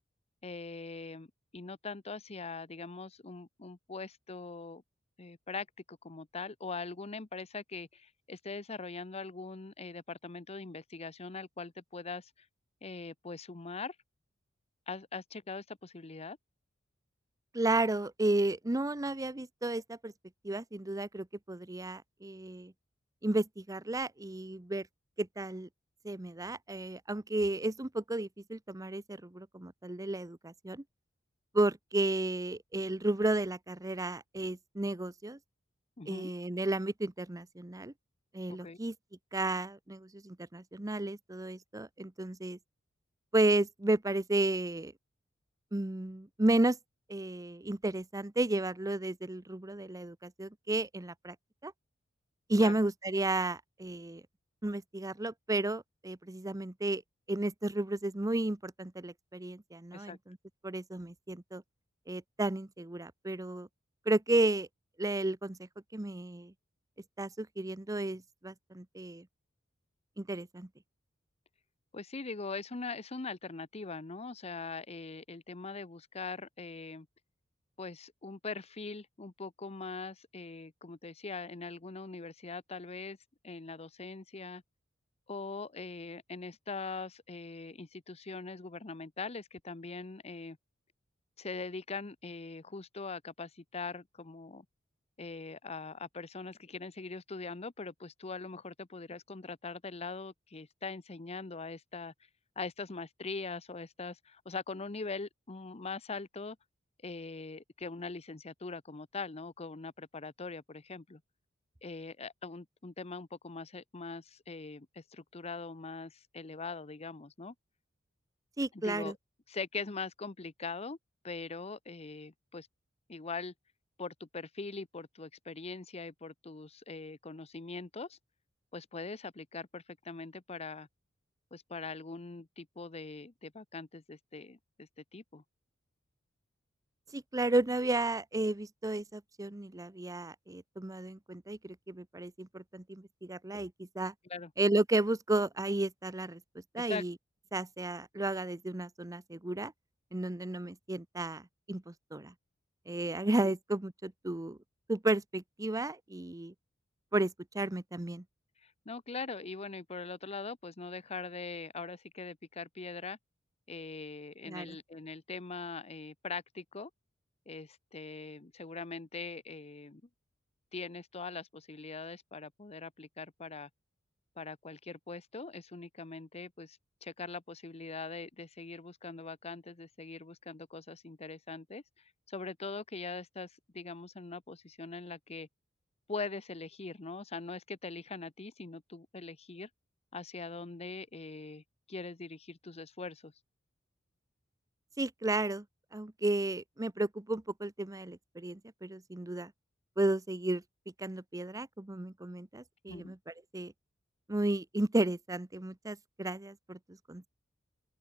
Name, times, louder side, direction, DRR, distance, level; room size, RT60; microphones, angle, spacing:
voice 1, 0.4-1.3 1.5-4.8 5.2-12.3 12.8-14.0 14.9-16.4 36.0-36.3 38.5-38.8 52.6-52.7 59.9-60.2 71.9-77.1 77.8-83.2 83.4-84.6 85.3-90.6 91.4-94.7 95.2-102.1 102.6-106.6 107.0-111.2 111.8-117.5 118.7-119.1 119.5-121.0 121.2-122.7 123.1-123.5 124.0-128.2 128.7-130.9 131.5-135.4 144.3-144.5 146.8-147.0 153.4-153.5 158.6-163.2 163.7-166.9 167.5-170.0 170.7-173.7 174.4-181.8 182.3-185.5 186.1-189.7 190.1-193.3 202.9-203.1, left 4 dB, 30° left, 0.8 m, -42 dB
voice 2, 17.5-20.1 20.4-22.7 23.2-24.9 25.2-25.7 26.0-30.8 31.5-35.4 36.1-37.9 38.3-38.9 39.3-42.6 43.3-44.9 45.7-46.8 47.1-51.4 51.6-51.7 52.5-54.2 54.6-57.0 57.3-60.4 60.6-61.6 62.1-63.7 64.1-64.7 65.0-66.5 67.2-69.3 70.2-70.7 118.6-119.1 137.1-144.1 144.6-146.4 146.7-147.1 147.5-149.7 150.1-151.4 151.7-152.3 152.9-154.6 154.9-156.5 157.1-158.2 164.5-164.8 195.0-195.6 195.9-199.5 200.0-200.6 201.0-203.7 204.3-207.3, right 2 dB, 20° right, 0.8 m, -33 dB
open air
head